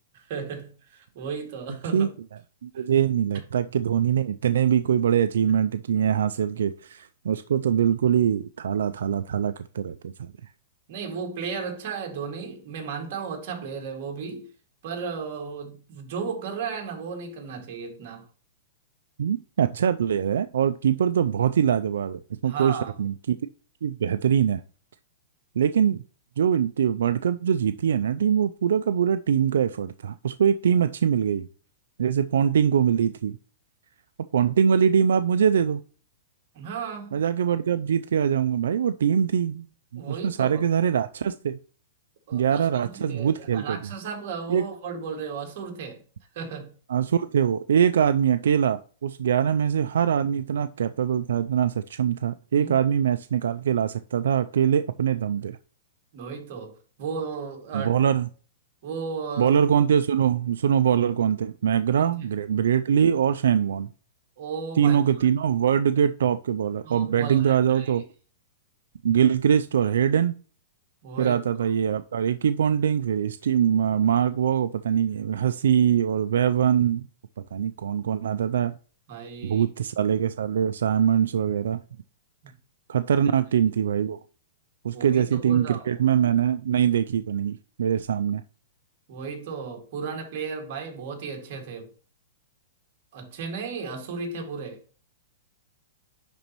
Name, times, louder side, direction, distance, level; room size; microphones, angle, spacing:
voice 1, 0.3-2.1 2.7-2.8 10.9-14.5 14.8-18.3 22.4-22.9 36.5-37.2 40.0-40.6 42.3-46.0 46.3-46.7 52.5-52.8 56.1-58.0 58.8-59.6 62.0-62.3 64.4-65.2 66.8-68.1 71.0-71.4 79.1-79.7 82.4-82.6 84.9-85.9 89.1-91.9 93.1-94.8, right 5 dB, 45° right, 2.2 m, -35 dB
voice 2, 2.6-10.3 19.2-23.4 23.8-24.6 25.6-26.0 26.4-31.5 32.0-33.4 34.3-35.8 37.1-39.7 39.9-41.6 42.3-43.8 44.5-44.7 46.9-55.6 57.7-58.3 59.4-63.9 64.8-68.0 69.0-70.3 71.2-77.1 77.5-78.7 79.4-81.8 82.9-84.2 84.8-88.4, right 8 dB, 85° right, 0.4 m, -23 dB
10.5 x 4.1 x 3.0 m
hypercardioid pair, 160°, 0 cm